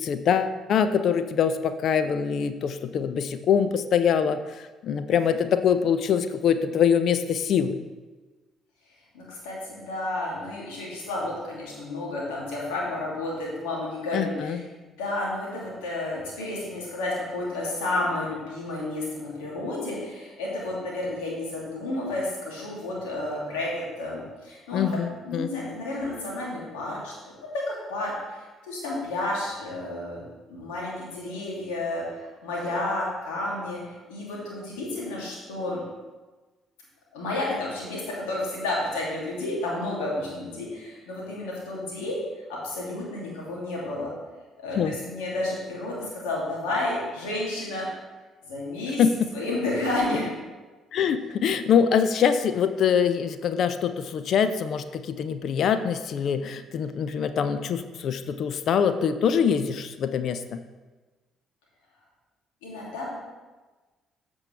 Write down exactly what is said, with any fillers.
Цвета, которые тебя успокаивали, и то, что ты вот босиком постояла. М, прямо это такое получилось какое-то твое место силы. Ну, кстати, да. Ну, и ещё и кислорода, конечно, много, там диафрагма работает, "мама, не горюй". Ага. Да, но это вот, э, теперь, если мне сказать, какое твоё самое любимое место на природе, это вот, наверно, я, не задумываясь, скажу вот, э, про этот, э, ну, он как, Мгм, ну, не м. знаю, это, наверно, национальный парк, что ли. Ну, это как парк. То есть там пляж, э, маленькие деревья, маяк, камни. И вот удивительно, что маяк- это вообще место, которое всегда притягивает людей, там много обычно людей, но вот именно в тот день абсолютно никого не было. Э, то есть Хм. мне даже природа сказала: "Давай, женщина, займись своим дыханием". Ну, а сейчас вот, э, ес когда что-то случается, может, какие-то неприятности или ты, нап например, там чувствуешь, что ты устала, ты тоже ездишь в это место? Иногда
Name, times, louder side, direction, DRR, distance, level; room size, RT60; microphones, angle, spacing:
voice 1, 0.0-7.8 14.1-14.6 24.7-25.5 44.7-44.9 49.0-49.1 50.9-60.6, left 7 dB, 55° left, 11 dB, 0.5 m, -24 dB
voice 2, 9.1-14.6 15.0-27.1 27.5-28.4 28.7-35.8 37.1-38.0 38.3-42.2 42.5-44.1 44.6-47.9 48.4-49.0 49.3-50.4 62.6-63.1, left 2 dB, 70° left, -4 dB, 2.8 m, -31 dB
14.0 x 5.4 x 3.4 m, 1.2 s
figure-of-eight pair, 45°, 0 cm